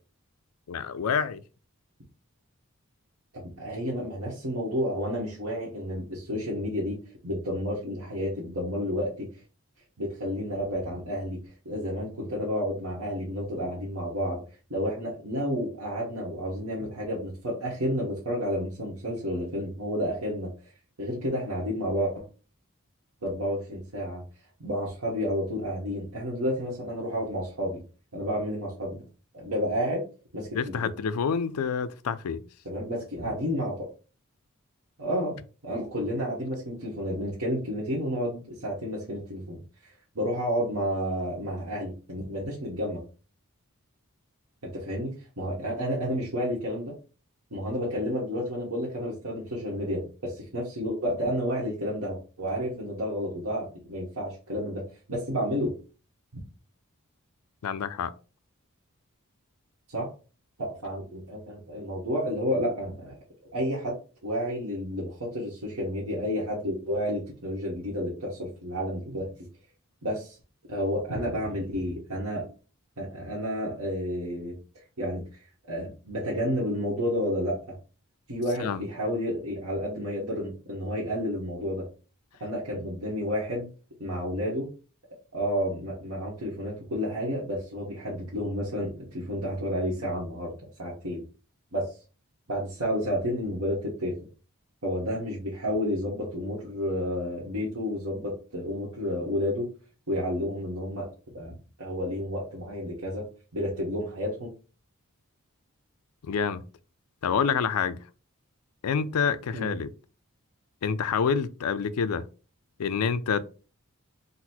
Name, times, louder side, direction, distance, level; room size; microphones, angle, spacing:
voice 1, 0.7-1.4 30.6-32.4 57.6-58.1 78.6-78.8 106.2-106.6 107.2-108.0 108.8-109.9 110.8-112.2 112.8-113.7, left 6 dB, 85° left, 0.4 m, -27 dB
voice 2, 3.6-7.0 7.2-9.4 10.0-14.4 14.7-20.7 21.0-22.2 23.2-24.2 24.6-27.8 28.1-29.0 29.3-30.0 30.3-30.9 32.6-33.9 35.0-35.4 35.6-43.0 44.6-46.9 47.5-54.8 55.1-55.7 59.9-60.1 60.6-63.2 63.5-63.9 64.2-69.3 70.0-70.4 70.7-72.5 73.0-74.5 75.0-77.7 78.3-81.9 82.4-83.7 84.0-84.7 85.3-91.2 91.7-91.9 92.5-94.1 94.8-99.6 100.1-101.1 101.3-103.2 103.5-104.5 109.5-109.8, equal, 85° right, 1.3 m, -31 dB
4.0 x 2.1 x 4.3 m
head